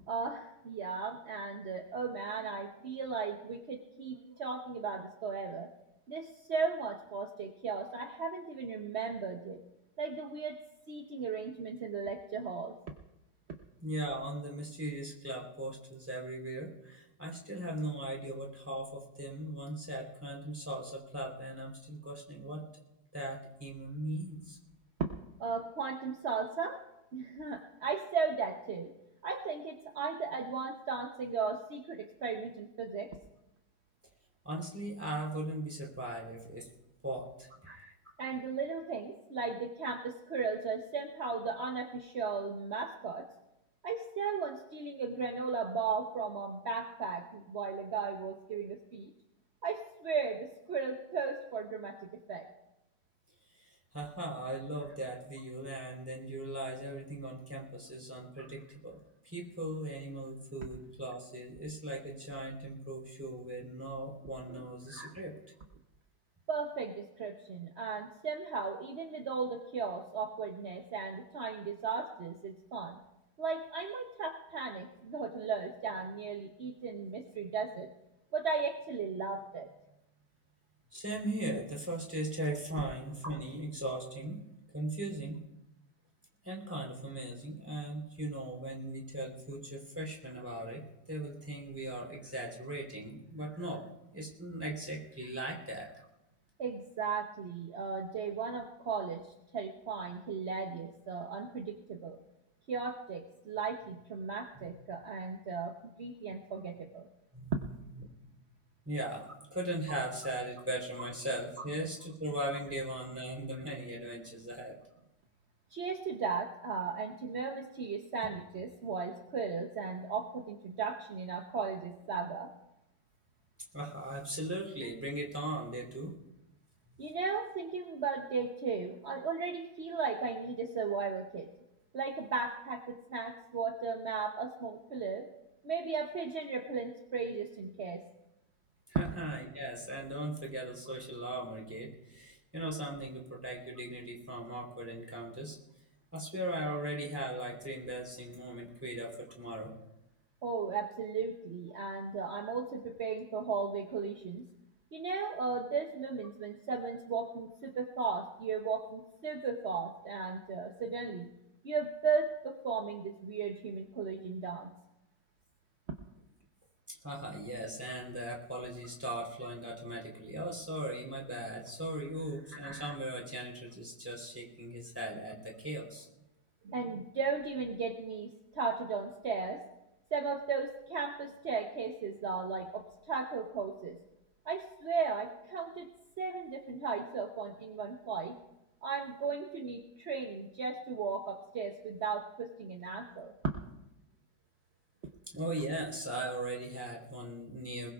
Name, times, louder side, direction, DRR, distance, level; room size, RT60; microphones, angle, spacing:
voice 1, 0.1-5.7 6.1-9.6 10.0-10.6 10.9-12.7 25.4-26.8 27.1-28.9 29.2-33.1 38.2-43.3 43.8-49.1 49.6-52.5 64.5-64.6 66.5-73.0 73.4-77.9 78.3-79.7 96.6-99.2 99.5-102.2 102.7-107.1 115.7-122.5 127.0-131.5 131.9-135.3 135.6-138.0 150.4-154.5 154.9-161.3 161.6-164.7 176.6-179.6 180.1-184.0 184.5-185.9 186.2-188.4 188.8-193.5, right 5 dB, 50° right, 3 dB, 0.8 m, -36 dB
voice 2, 13.8-22.6 23.1-24.6 34.4-36.7 37.0-37.9 53.9-59.0 59.2-65.3 80.9-84.4 84.7-85.4 86.4-90.8 91.1-93.8 94.1-96.0 104.6-104.7 107.3-107.8 108.9-109.3 109.5-114.8 123.7-126.1 138.9-145.6 146.1-149.7 167.0-176.1 195.3-197.9, right 1 dB, 5° right, -2 dB, 3.6 m, -39 dB
21.0 x 21.0 x 2.4 m, 0.90 s
omnidirectional pair, 2.2 m